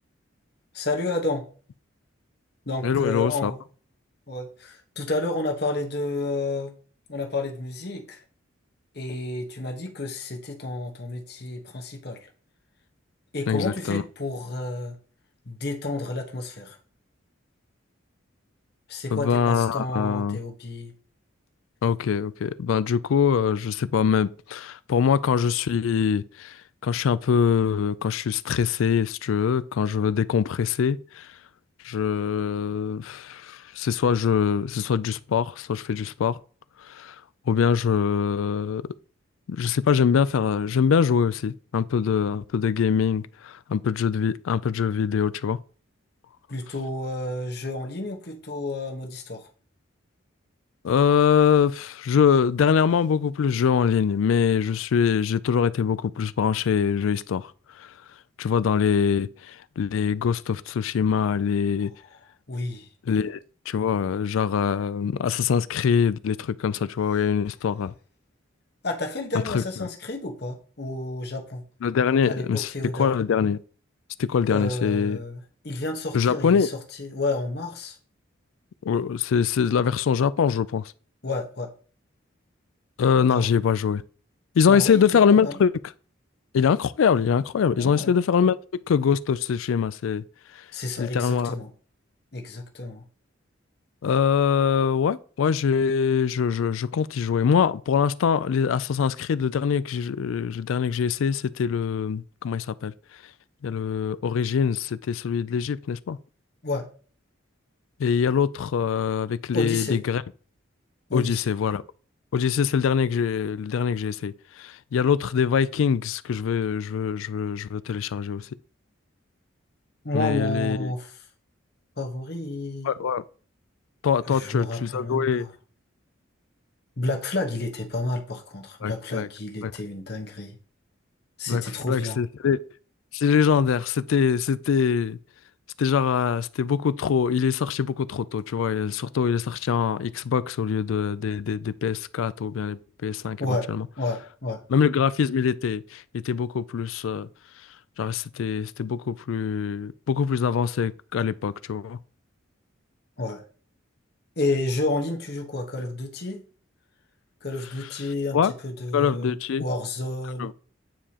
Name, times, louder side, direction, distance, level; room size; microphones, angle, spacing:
voice 1, 0.7-1.5 2.7-3.6 4.3-6.7 7.1-8.2 8.9-12.3 13.3-15.0 15.5-16.8 18.9-20.9 46.5-49.5 62.5-63.2 68.8-71.6 72.3-73.1 74.5-76.7 77.0-77.9 81.2-81.7 83.3-83.5 84.7-85.5 87.7-88.2 90.7-91.7 92.3-93.0 106.6-106.9 109.5-110.0 111.1-111.4 120.0-121.1 122.0-122.9 124.3-125.5 127.0-130.6 131.4-132.2 143.4-143.7 144.0-144.6 153.2-153.4 154.4-156.4 157.4-160.5, left 2 dB, 50° left, 1.2 m, -30 dB
voice 2, 2.8-3.5 13.5-14.0 19.1-20.4 21.8-31.4 31.8-36.4 36.8-37.2 37.5-38.9 39.5-45.6 50.8-57.9 58.4-61.9 63.1-63.4 63.7-67.9 69.5-69.9 71.8-73.6 74.2-75.2 76.1-76.7 78.8-80.9 83.0-84.0 84.5-85.7 86.5-88.6 88.9-90.2 90.5-90.7 91.0-91.5 94.0-102.9 103.6-106.2 108.0-110.2 111.1-111.8 112.3-118.5 120.1-120.9 122.8-123.2 124.0-125.5 128.8-129.3 129.6-129.7 131.5-131.6 131.9-132.6 133.1-135.2 135.8-143.9 144.7-147.3 148.0-152.0 158.3-158.5 158.9-159.6 160.4-160.5, left 7 dB, 80° left, 0.3 m, -23 dB
8.9 x 4.7 x 2.9 m
head